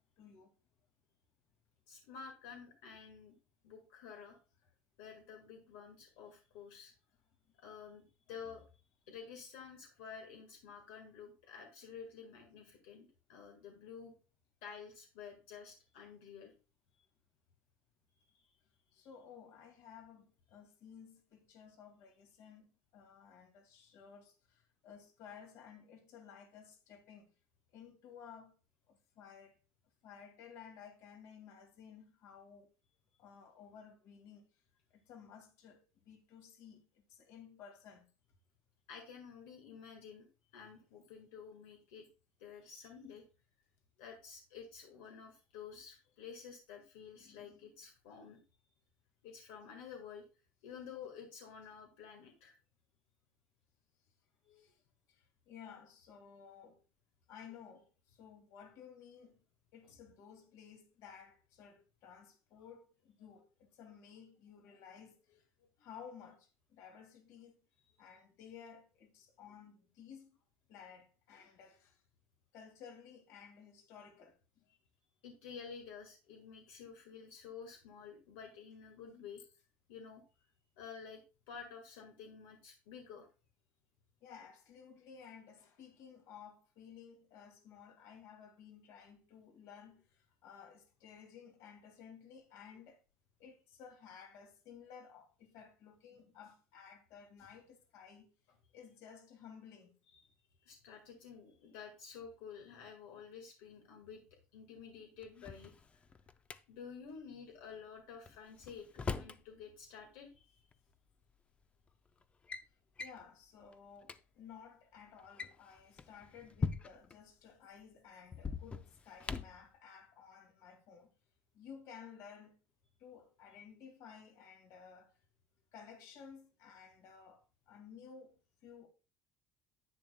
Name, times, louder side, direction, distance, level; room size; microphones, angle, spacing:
voice 1, 0.2-0.6 18.9-27.3 27.7-28.5 28.9-29.6 30.0-32.7 33.2-34.5 34.9-38.1 47.2-47.6 54.5-54.8 55.1-56.9 57.3-59.4 59.7-65.5 65.8-67.6 68.0-70.4 70.7-72.0 72.5-74.7 84.2-93.0 93.4-98.3 98.7-100.0 113.0-121.1 121.5-122.6 123.0-125.2 125.7-128.9, left 7 dB, 65° left, 2.3 m, -55 dB
voice 2, 1.9-3.4 3.6-4.4 5.0-6.9 7.5-8.6 9.1-14.1 14.6-16.5 38.9-42.1 42.4-43.2 44.0-48.4 49.2-50.2 50.6-52.6 54.5-54.7 65.8-65.9 75.2-79.4 79.9-80.5 80.8-81.2 81.5-83.3 100.1-100.2 100.6-104.2 104.5-106.0 106.7-110.6, left 6 dB, 90° left, 1.7 m, -51 dB
Drawer open or close, 105.2-106.6 108.3-109.4 110.7-110.8 111.6-111.9 112.2-112.6 113.0-113.2 113.7-113.8 114.0-114.2 115.2-117.2 118.3-119.6, left 5 dB, 20° left, 0.4 m, -41 dB
10.5 x 8.8 x 2.2 m
cardioid pair, 120°, 6 cm